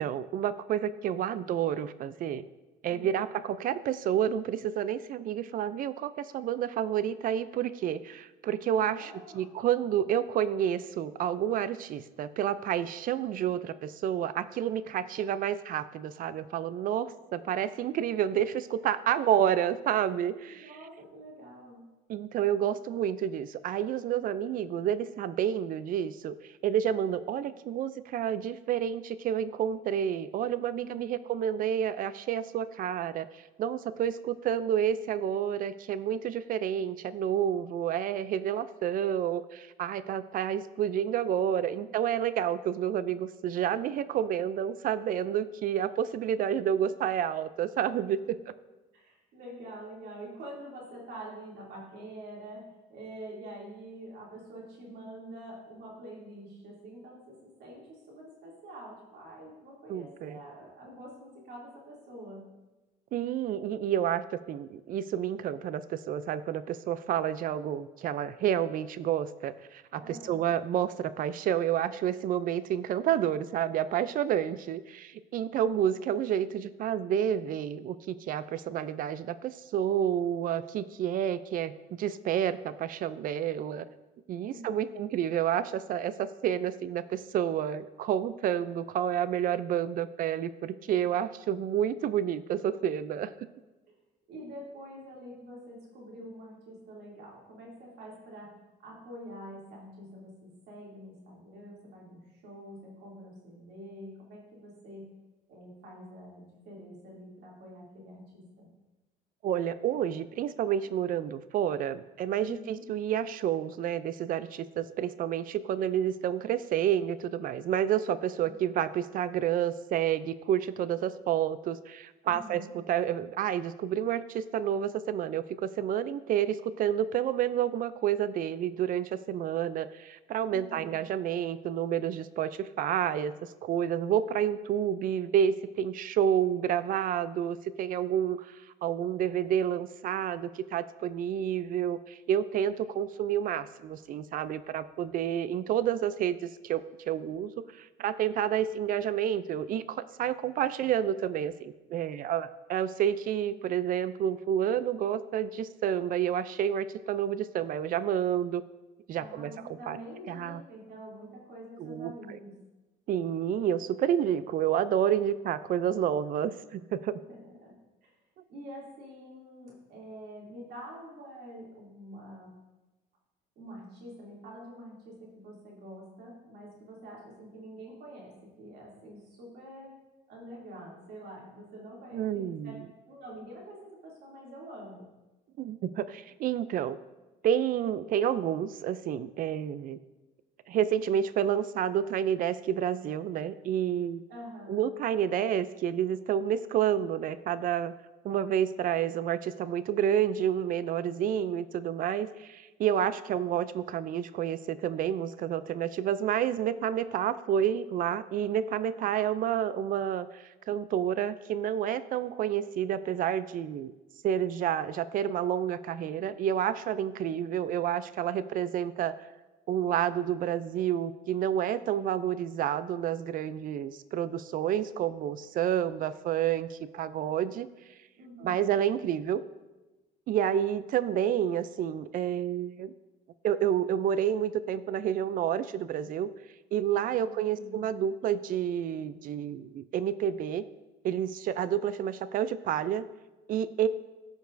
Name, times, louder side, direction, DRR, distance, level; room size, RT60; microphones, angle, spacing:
voice 1, 0.0-2.4 2.8-20.7 22.1-26.4 26.6-33.3 33.6-48.4 59.9-60.4 63.1-83.8 84.3-93.3 109.4-133.3 133.6-158.6 159.1-159.5 159.9-160.0 160.3-160.6 161.8-162.4 163.1-167.2 182.1-182.8 185.6-187.0 187.4-190.0 190.7-194.2 194.7-197.9 198.2-213.9 214.2-219.1 219.7-227.7 228.4-229.4 230.3-232.9 233.4-236.3 236.7-240.6 241.0-243.1 243.5-243.9, right 10 dB, 55° right, 15 dB, 0.4 m, -29 dB
voice 2, 2.9-3.2 8.8-9.5 20.3-21.8 30.8-31.2 48.3-48.4 48.9-62.4 70.0-70.5 84.5-84.9 94.3-98.5 98.8-105.1 105.5-108.7 112.4-112.8 118.4-118.5 122.2-122.7 130.5-131.0 159.2-162.5 167.3-167.7 168.0-168.1 168.5-172.5 173.6-180.0 180.3-182.7 183.1-185.1 194.3-194.8 228.2-228.7 237.1-237.7, right 1 dB, 75° right, -4 dB, 2.7 m, -46 dB
14.5 x 5.2 x 2.6 m, 1.1 s
cardioid pair, 110°, 17 cm